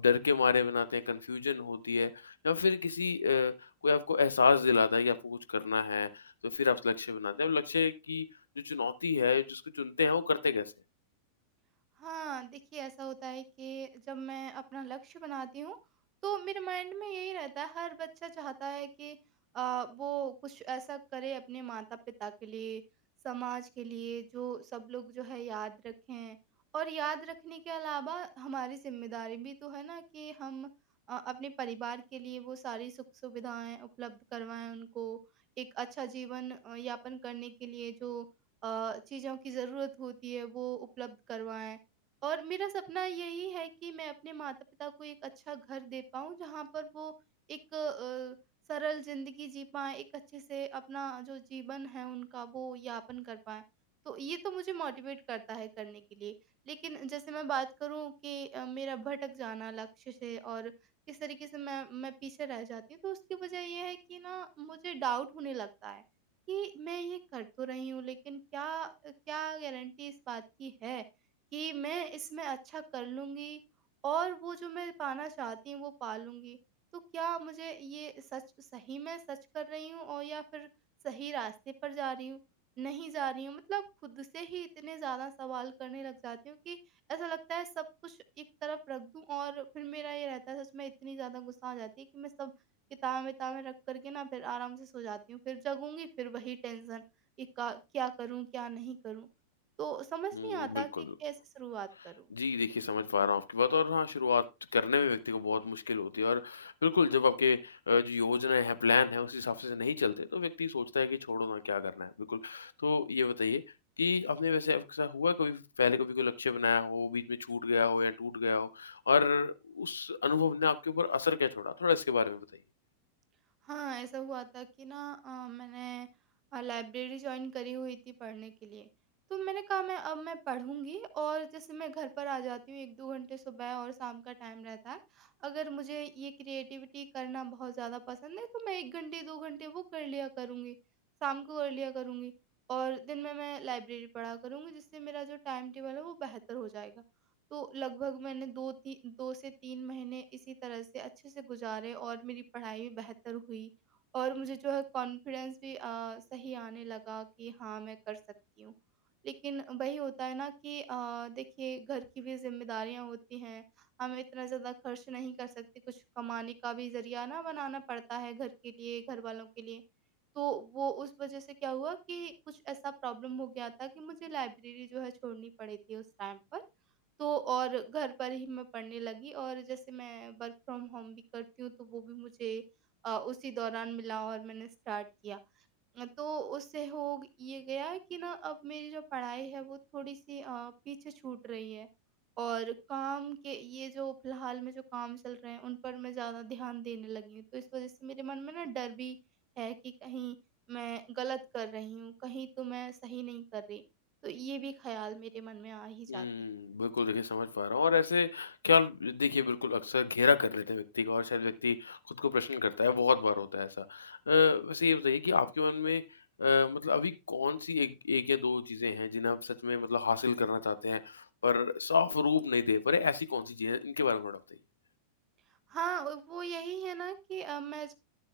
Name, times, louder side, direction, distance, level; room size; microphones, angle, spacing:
voice 1, 0.0-8.3 8.6-10.6 100.4-101.1 102.3-104.5 104.7-113.6 114.0-122.4 206.1-216.0 216.4-224.4, left 5 dB, 75° left, 0.5 m, -29 dB
voice 2, 12.0-15.8 16.2-19.2 19.5-22.8 23.2-26.4 26.7-30.7 31.1-35.2 35.6-38.3 38.6-41.8 42.2-47.1 47.5-48.4 48.7-53.6 54.0-56.3 56.7-60.7 61.1-66.0 66.5-71.0 71.5-73.6 74.0-76.6 77.1-80.7 81.0-82.4 82.8-86.8 87.1-92.5 93.0-97.0 97.4-99.3 99.8-102.3 123.6-126.1 126.5-128.9 129.3-140.8 141.2-142.3 142.7-146.9 147.5-153.7 154.1-158.2 158.6-158.7 159.2-163.6 164.0-169.8 170.3-176.6 177.2-182.6 183.0-185.4 185.9-191.9 192.4-199.2 199.6-200.4 200.7-203.8 204.2-206.3 225.7-227.9, right 8 dB, 30° right, 1.1 m, -39 dB
11.5 x 7.5 x 2.3 m
figure-of-eight pair, 90°, 0 cm